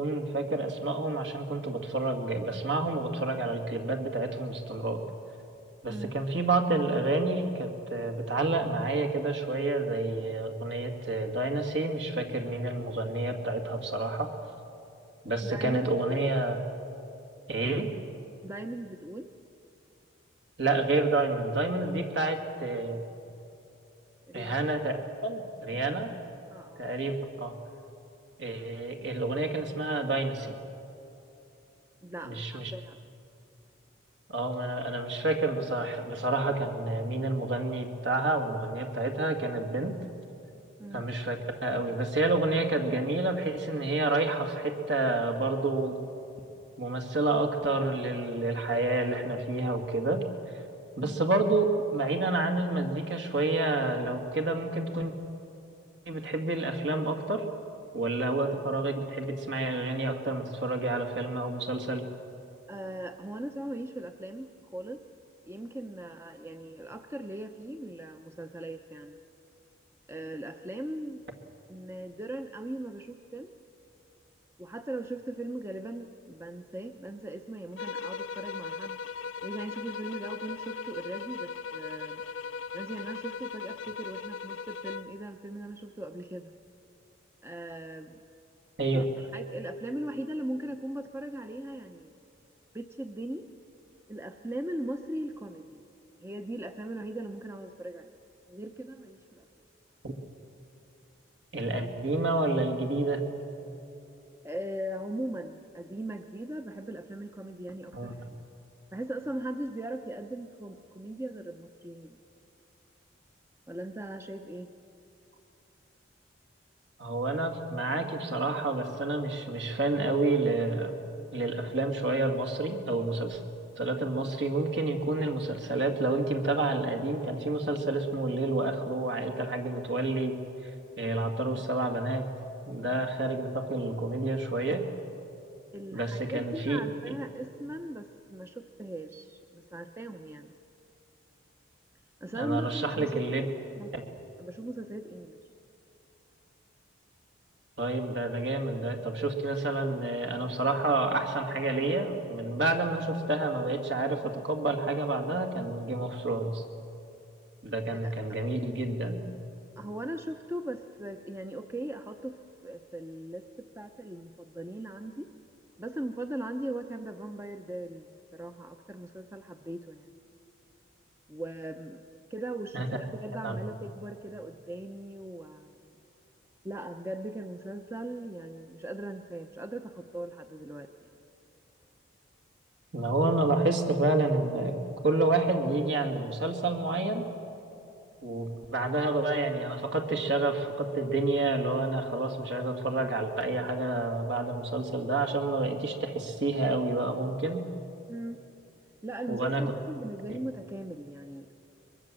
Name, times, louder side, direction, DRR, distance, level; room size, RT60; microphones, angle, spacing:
voice 1, 0.0-5.0 5.8-14.3 15.2-16.6 17.5-17.9 20.6-23.0 24.3-25.0 25.2-26.1 26.8-27.6 28.4-30.5 32.2-32.7 34.3-39.9 40.9-46.0 46.8-50.2 50.5-50.6 51.0-51.7 51.9-55.1 56.1-57.5 57.9-62.1 88.8-89.0 100.0-100.1 101.5-103.2 107.9-108.1 117.0-120.9 121.3-123.4 123.8-130.4 131.0-132.3 132.7-134.8 135.9-136.8 142.3-143.4 143.9-144.0 147.8-156.6 157.6-159.2 172.7-173.0 173.4-173.6 182.9-187.3 188.2-197.6 199.3-199.6 200.3-200.4, right 2 dB, 70° right, 4 dB, 2.3 m, -29 dB
voice 2, 15.4-15.8 16.1-16.3 18.4-19.3 24.3-24.6 25.7-25.9 26.5-26.8 32.0-33.0 40.8-41.0 51.0-51.2 62.7-65.0 65.5-69.2 70.1-71.2 71.7-73.5 74.6-79.0 79.4-82.2 82.7-86.5 87.4-88.2 88.9-92.2 92.7-93.5 94.1-95.8 96.2-98.1 98.5-99.5 104.4-108.4 108.9-112.2 113.7-114.7 135.7-140.5 142.2-143.2 143.8-145.4 157.9-158.1 159.8-165.3 165.8-170.1 171.3-172.0 172.3-175.9 176.6-180.9 198.1-198.4 199.0-201.5, right 1 dB, 15° right, 6 dB, 0.6 m, -39 dB
sound 1, 77.8-85.2, left 5 dB, 80° left, 0.5 m, -38 dB
22.5 x 22.5 x 7.6 m, 2.8 s
head